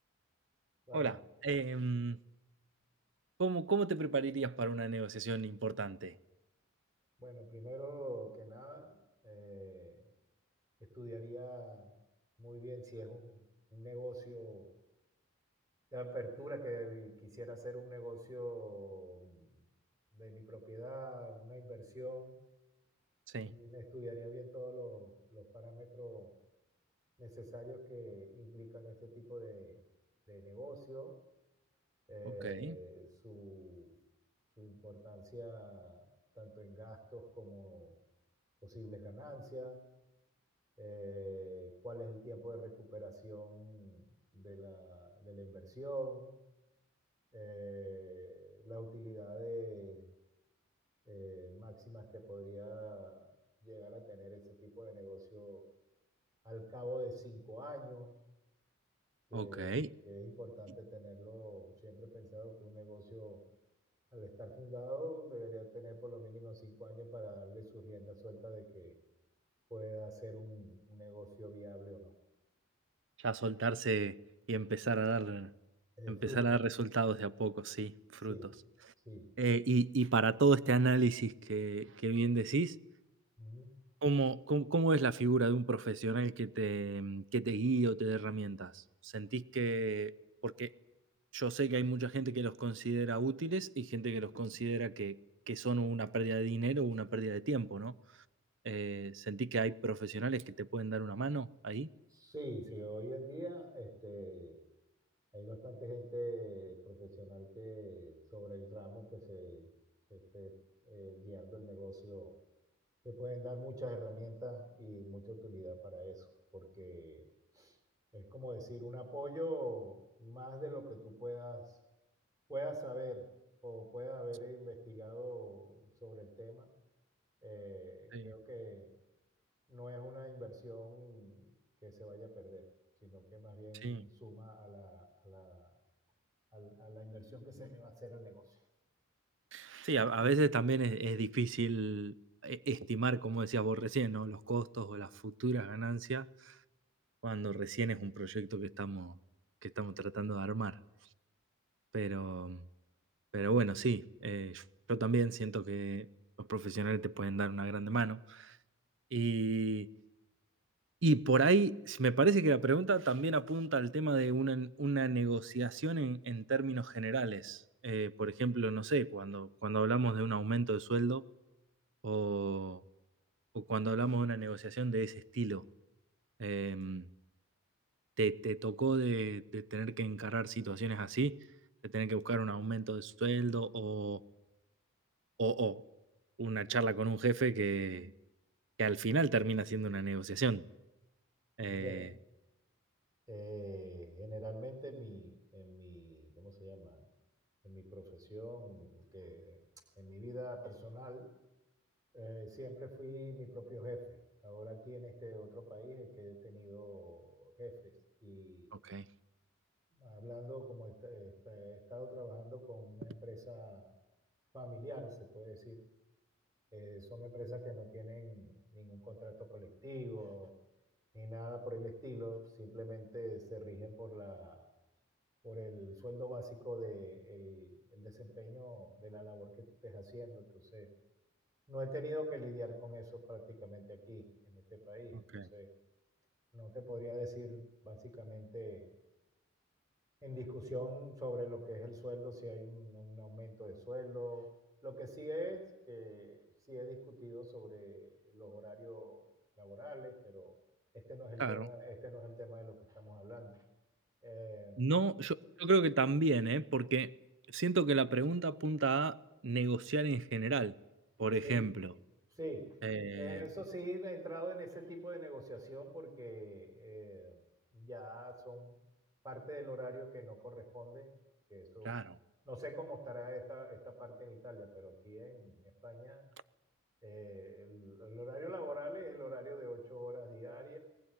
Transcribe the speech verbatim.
Hola, em, ¿cómo, cómo te prepararías para una negociación importante? Bueno, primero que nada, eh, estudiaría muy bien si es un, un negocio de apertura, que quisiera hacer un negocio de mi propiedad, una inversión. Sí, Me estudiaría bien todos los, los parámetros necesarios que implican este tipo de, de negocio, ok, eh, su, su importancia tanto en gastos como posibles ganancias, eh, cuál es el tiempo de recuperación de la, de la inversión, eh, las utilidades eh, máximas que podría llegar a tener ese tipo de negocio al cabo de cinco años, ok. que, que es importante tenerlo. Siempre he pensado que un negocio, al estar fundado, debería tener por lo mínimo cinco años para darle su rienda suelta de que pueda ser un, un negocio viable o no. Ya soltarse y empezar a dar, Eh, empezar a dar fruto, resultados de a poco, sí, frutos. sí, sí. Eh, y, y para todo este análisis que, que bien decís, Ujú. ¿cómo, cómo, cómo es la figura de un profesional que te, que te guíe o te dé herramientas? ¿Sentís que, porque yo sé que hay mucha gente que los considera útiles y gente que los considera que, que son una pérdida de dinero o una pérdida de tiempo, ¿no? Eh, ¿sentís que hay profesionales que te pueden dar una mano ahí? Sí, sí, hoy en día este, hay bastante gente profesional que sobre el ramo que se que esté eh, guiando el negocio, que pueden dar muchas herramientas y mucha utilidad para eso, porque es como decir un apoyo más de lo que tú puedas, puedas saber o puedas haber investigado sobre el tema. Eh, Sí. creo que no es una inversión que se vaya a perder, sino que más bien Sí, suma a la, a la, a la inversión que se le va a hacer al negocio. sí, a, a veces también es, es difícil e- estimar, como decías vos recién, ¿no? Los costos o las futuras ganancias cuando recién es un proyecto que estamos, que estamos tratando de armar. Pero, pero bueno, sí, eh, yo yo también siento que los profesionales te pueden dar una grande mano. Y, y por ahí, s- me parece que la pregunta también apunta al tema de una, una negociación en, en términos generales. Eh, por ejemplo, no sé, cuando, cuando hablamos de un aumento de sueldo o, o cuando hablamos de una negociación de ese estilo. Em, ¿Te te tocó de de tener que encarar situaciones así? ¿De tener que buscar un aumento de sueldo o o o una charla con un jefe que que al final termina siendo una negociación? Bueno, Eh, eh, generalmente en mi, en mi, ¿cómo se llama? En mi profesión, que en mi vida personal, eh, siempre fui mi propio jefe. Ahora aquí en este otro país es que he tenido jefes y okey, hablando como est- est- he estado trabajando con una empresa familiar, se puede decir. Eh, son empresas que no tienen ningún contrato colectivo ni nada por el estilo, simplemente se rigen por la por el sueldo básico de el, el desempeño de la labor que tú estés haciendo. Entonces, no he tenido que lidiar con eso prácticamente aquí, en este país. okey. Entonces, no te podría decir básicamente en discusión sobre lo que es el sueldo, si hay un, un aumento de sueldo. Lo que sí es que sí he discutido sobre los horarios laborales, pero este no es el Claro. tema, este no es el tema de lo que estamos hablando. Eh, No, yo yo creo que también, ¿eh? Porque siento que la pregunta apunta a negociar en general. Por sí, ejemplo, sí. Eh, Eso eh sí, he entrado en ese tipo de negociación porque eh, ya son parte del horario que no corresponde, que eso, claro. no sé cómo estará esta, esta parte en Italia, pero aquí en España eh, el, el horario laboral es el horario de ocho horas diarias.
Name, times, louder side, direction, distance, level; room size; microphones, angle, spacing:
voice 1, 1.4-2.2 3.4-6.1 23.3-23.5 32.2-32.8 59.3-59.9 73.2-74.2 74.5-75.5 76.1-78.4 79.4-82.8 84.0-90.2 90.4-90.7 91.3-95.2 95.5-97.9 98.6-101.9 128.1-128.3 133.8-134.1 139.5-142.1 142.4-146.5 147.2-149.1 149.6-150.7 151.9-152.7 153.3-154.6 154.9-156.1 156.4-158.6 159.1-159.9 161.0-171.2 172.0-172.8 173.5-175.6 176.4-177.1 178.2-181.4 181.8-184.2 185.4-185.8 186.4-188.1 188.8-190.6 191.6-192.1 208.7-209.0 235.1-235.5 251.4-251.7 254.8-257.1 257.5-259.2 259.4-260.7 261.2-261.9 262.8-263.4 271.8-272.2, right 3 dB, 60° right, 0.7 m, -33 dB
voice 2, 7.2-9.0 9.2-10.0 10.8-11.9 12.4-14.7 15.9-19.5 20.1-22.4 23.4-26.3 27.2-29.8 30.3-31.2 32.1-33.9 34.6-36.1 36.4-37.9 38.6-39.9 40.8-44.1 44.3-46.4 47.3-50.1 51.1-53.3 53.6-55.7 56.4-58.1 59.3-63.4 64.1-68.9 69.7-72.1 76.0-76.6 78.3-78.5 79.0-79.3 83.4-83.7 102.1-104.6 105.3-109.7 110.1-110.5 110.8-112.3 113.0-117.2 117.5-117.8 118.1-121.8 122.5-123.3 123.6-126.7 127.4-128.9 129.7-131.5 131.8-132.7 133.0-135.7 136.5-138.6 191.7-192.1 193.3-197.0 197.6-199.6 200.0-201.3 202.1-207.9 208.2-208.7 209.9-213.9 214.5-215.8 216.7-220.5 221.1-224.6 225.4-230.9 231.7-235.7 236.5-238.9 240.2-244.5 244.8-249.3 249.6-250.5 250.9-253.6 254.2-254.9 261.4-261.7 262.3-262.8 263.1-267.4 267.7-268.8 269.2-271.1 271.5-271.9 272.4-276.3 277.0-280.8, equal, 15° right, 4.3 m, -46 dB
21.5 x 19.5 x 9.6 m
head